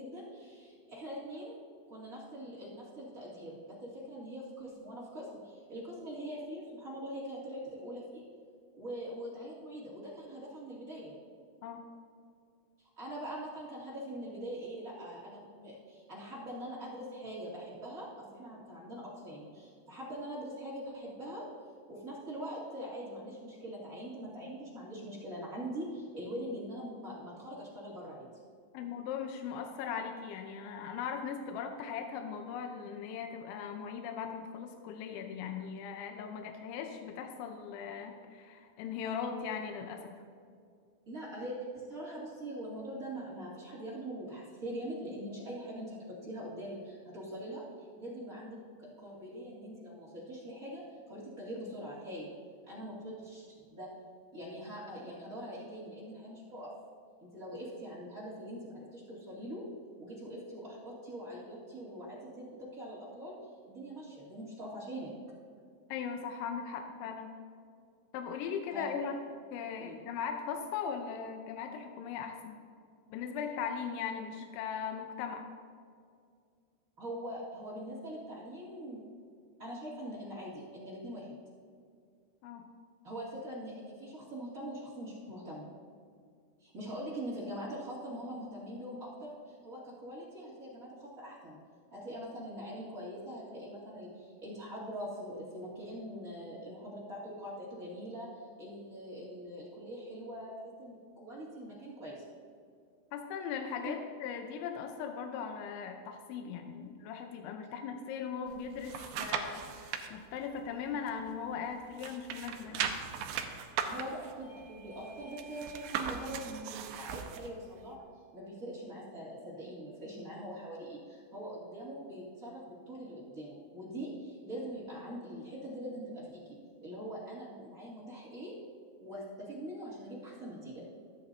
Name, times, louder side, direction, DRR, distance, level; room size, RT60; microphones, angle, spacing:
voice 1, 0.0-8.2 8.8-11.2 12.8-21.4 21.9-28.3 41.0-52.3 52.7-53.4 53.7-53.9 54.3-56.7 57.2-59.6 60.0-63.3 63.6-65.1 68.7-69.1 69.8-70.0 77.0-79.0 79.6-81.4 83.0-85.7 86.6-91.6 91.9-102.2 103.8-103.9 113.8-118.0 118.3-126.5 126.8-128.5 129.0-130.8, equal, 50° right, -7 dB, 0.9 m, -43 dB
voice 2, 28.7-40.2 65.9-67.4 68.1-69.1 69.5-72.6 73.1-75.5 82.4-82.6 103.1-113.0, left 7 dB, 85° left, 4 dB, 2.9 m, -39 dB
sound 1, 108.5-110.1 110.6-111.7 111.9-117.5 117.9-118.0, right 7 dB, 85° right, 2.4 m, -38 dB
Bell / Doorbell, 114.4-119.6, right 4 dB, 60° left, 1.9 m, -58 dB
25.0 x 8.6 x 2.7 m, 2.2 s
omnidirectional pair, 5.9 m